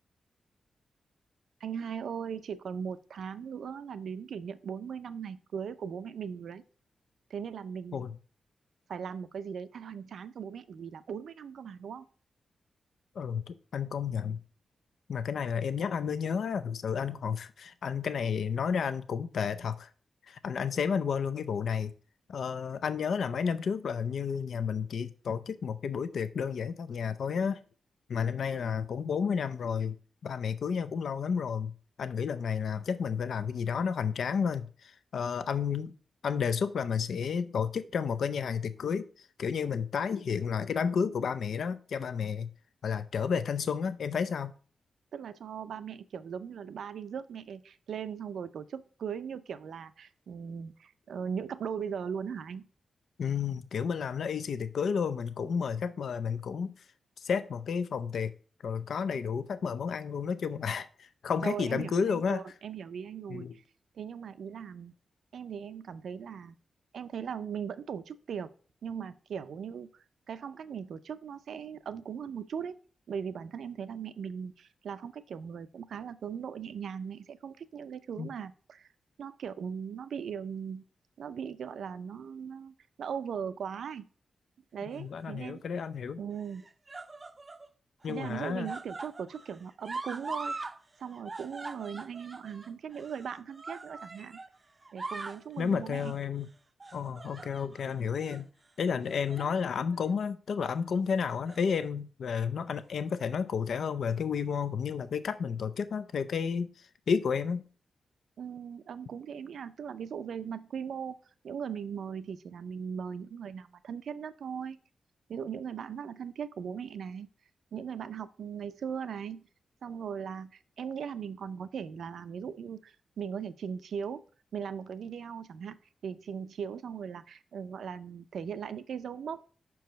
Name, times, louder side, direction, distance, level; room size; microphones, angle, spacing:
voice 1, 1.6-6.6 7.3-8.0 8.9-12.1 45.1-52.7 61.4-63.5 64.0-64.9 65.3-66.5 66.9-68.5 68.8-69.9 70.3-72.8 73.1-78.9 79.2-80.8 81.2-84.1 84.7-85.6 86.2-86.6 88.1-90.6 91.0-94.4 94.9-96.1 108.4-111.1 111.4-114.8 115.3-117.3 117.7-119.4 119.8-124.2 124.5-125.8 126.0-129.6, right 7 dB, 80° right, 0.5 m, -39 dB
voice 2, 13.1-14.4 15.1-19.9 20.3-21.9 22.3-27.6 28.1-30.0 30.2-35.9 36.2-42.5 42.8-44.5 53.2-56.8 57.2-58.3 58.6-62.4 63.3-63.5 78.2-78.3 85.0-86.2 88.0-88.7 95.6-96.5 96.9-98.5 98.8-107.7, left 6 dB, 75° left, 0.4 m, -31 dB
sound 1, 84.9-85.5 86.4-87.7 88.0-90.8 91.0-94.5 94.8-95.5 95.9-96.2 96.8-97.8 98.2-98.4 99.1-99.6 99.9-100.1 101.2-101.9 102.8-102.9, right 3 dB, 30° right, 0.5 m, -42 dB
5.7 x 4.6 x 5.1 m
wide cardioid pair, 100°, 0 cm